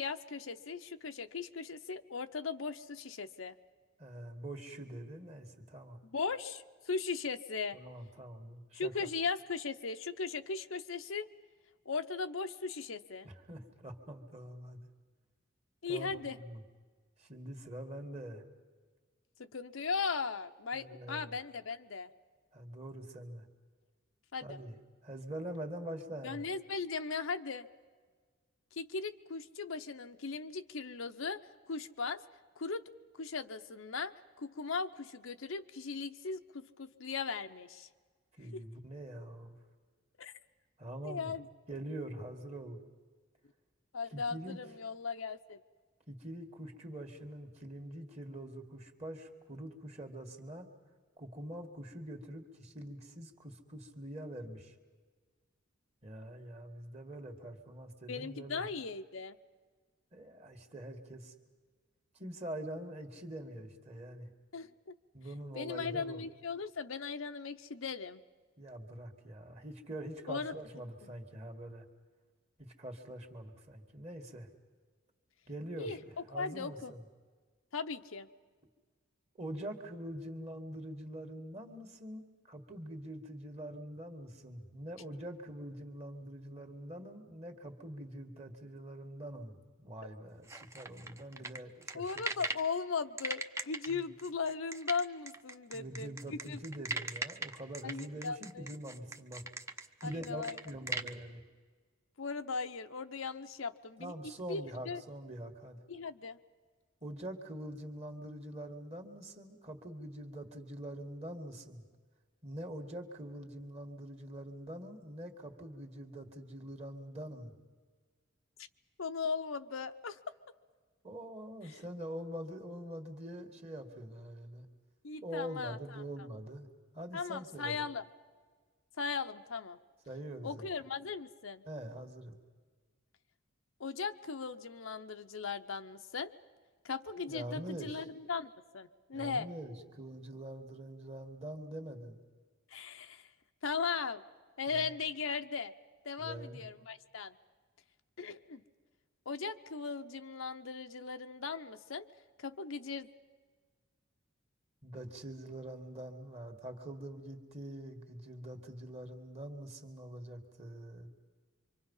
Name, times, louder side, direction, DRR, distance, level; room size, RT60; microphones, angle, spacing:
voice 1, 0.0-3.5 6.0-7.8 8.7-11.3 11.9-13.3 15.8-16.4 19.4-22.1 24.3-24.6 26.2-27.7 28.7-31.4 31.7-32.2 32.6-32.8 33.2-37.9 38.5-38.6 40.2-40.3 41.0-41.5 43.9-45.6 58.1-59.4 64.5-64.7 65.5-68.2 70.3-70.5 71.0-71.1 75.8-76.0 76.3-76.9 77.7-78.3 91.9-96.6 97.8-98.7 100.0-100.6 102.2-105.0 105.9-106.4 119.0-120.2 125.0-125.8 127.1-128.0 129.0-129.8 130.4-131.6 133.8-136.3 136.8-139.5 142.7-143.3 143.6-144.2 144.6-145.7 146.0-147.4 148.2-148.6 149.3-152.1 152.4-153.1, left 5 dB, 80° left, 8 dB, 0.8 m, -38 dB
voice 2, 4.0-6.0 7.7-8.9 13.2-14.9 15.9-16.6 17.2-18.4 20.7-21.4 22.5-23.5 24.4-24.8 25.0-26.5 38.4-39.5 40.8-41.3 41.7-42.8 44.1-44.6 46.1-50.7 51.2-54.8 56.0-58.6 60.1-61.3 62.2-64.3 65.1-66.2 68.6-71.9 72.6-74.5 75.5-76.0 76.3-77.0 79.4-92.1 93.9-94.1 95.7-99.4 100.0-101.4 104.0-105.8 107.0-111.8 112.4-117.5 121.0-124.7 125.2-126.7 126.9-127.9 130.1-130.7 131.7-132.4 137.3-138.0 139.1-142.2 144.7-144.9 146.2-146.7 154.8-161.1, right 1 dB, 30° right, 4 dB, 2.0 m, -44 dB
sound 1, 90.5-92.7 93.2-101.1, right 2 dB, 15° right, 0.7 m, -39 dB
26.5 x 25.0 x 5.6 m, 1.5 s
head